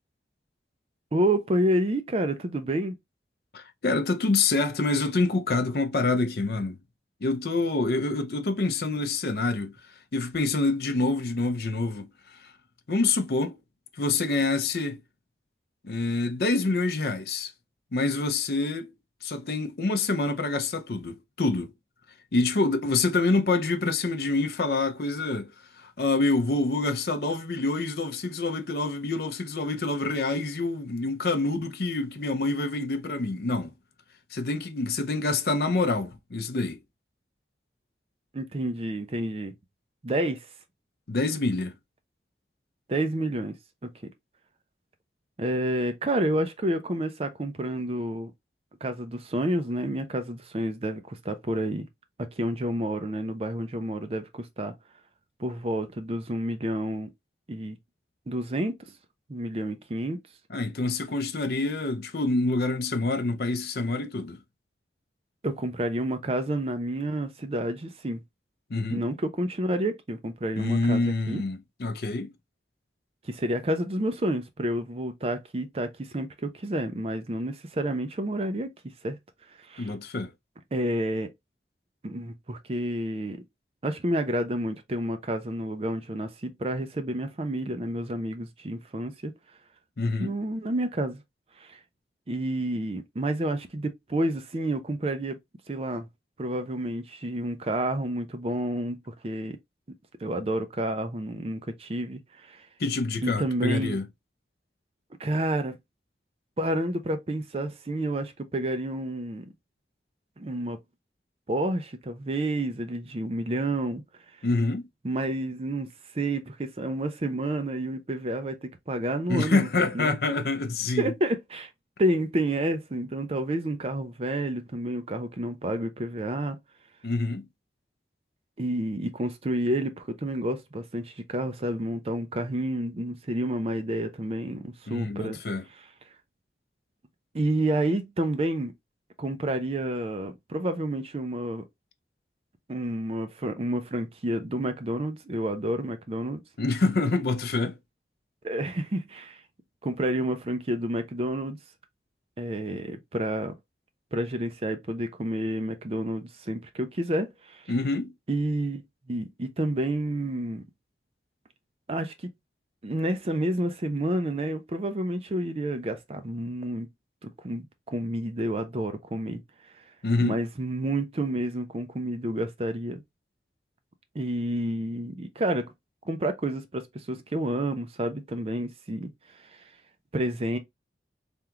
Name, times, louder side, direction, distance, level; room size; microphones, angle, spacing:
voice 1, 1.1-3.0 38.3-39.5 40.0-40.5 42.9-43.5 43.8-43.9 45.4-48.3 48.8-51.9 52.2-54.7 55.4-57.1 57.5-57.8 58.3-58.8 59.3-60.2 65.4-68.2 68.9-71.4 73.3-78.7 79.0-79.2 79.7-79.9 80.7-81.3 82.0-83.4 83.8-89.3 90.2-91.2 91.6-91.8 92.3-95.4 95.7-96.1 96.4-99.6 100.2-102.6 103.2-104.0 105.2-105.8 106.6-109.4 110.4-110.8 111.5-114.0 115.0-115.9 116.1-119.7 119.9-120.2 121.0-121.7 122.0-126.6 128.6-135.4 137.3-138.7 139.2-141.6 142.7-146.4 148.4-149.4 149.8-151.6 152.4-153.5 154.1-157.6 158.3-158.8 159.1-160.6 161.9-162.1 162.8-166.9 167.2-169.4 170.2-173.0 174.1-175.7 176.1-179.1 179.5-179.6 180.1-180.6, right 1 dB, 35° right, 0.5 m, -29 dB
voice 2, 3.5-6.8 7.2-9.7 10.1-12.5 12.9-13.6 14.0-15.0 15.8-17.5 17.9-18.9 19.2-21.7 22.3-25.5 25.8-33.7 34.3-36.8 41.1-41.7 60.5-64.4 68.7-69.0 70.6-72.3 79.8-80.3 90.0-90.4 102.8-104.1 114.4-114.9 119.3-121.1 127.0-127.5 134.9-135.6 146.6-147.8 157.7-158.1 170.0-170.4, left 3 dB, 60° left, 0.5 m, -26 dB
3.5 x 2.4 x 2.8 m
head